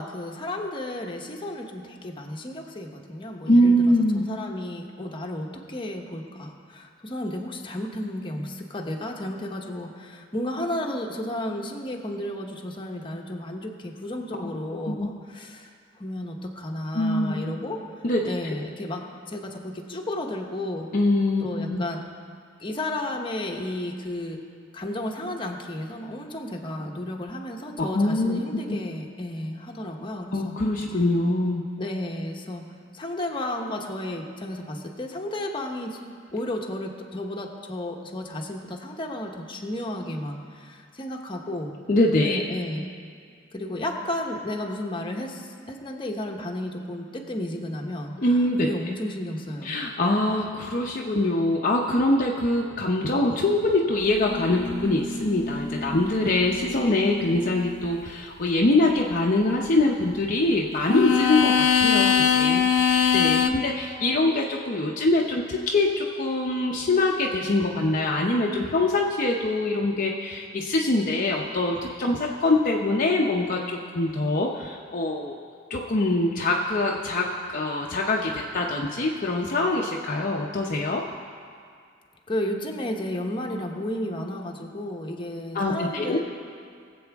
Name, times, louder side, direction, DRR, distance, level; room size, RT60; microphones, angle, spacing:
voice 1, 0.0-15.7 16.0-17.8 18.3-20.9 21.4-22.1 22.6-24.4 24.7-30.5 31.8-32.6 32.9-36.0 36.3-41.7 42.2-42.9 43.5-49.7 82.3-86.2, left 1 dB, 25° left, 1 dB, 1.1 m, -33 dB
voice 2, 3.5-4.2 14.9-15.1 16.9-17.4 18.0-18.3 20.9-21.8 27.9-28.4 30.3-31.7 41.9-42.4 48.2-48.7 49.6-75.4 75.7-81.0 85.5-86.2, left 2 dB, 45° left, -1 dB, 0.7 m, -24 dB
sound 1, 54.3-57.8 60.9-63.5, left 7 dB, 80° left, 0.7 m, -23 dB
21.0 x 7.8 x 3.5 m, 2.2 s
head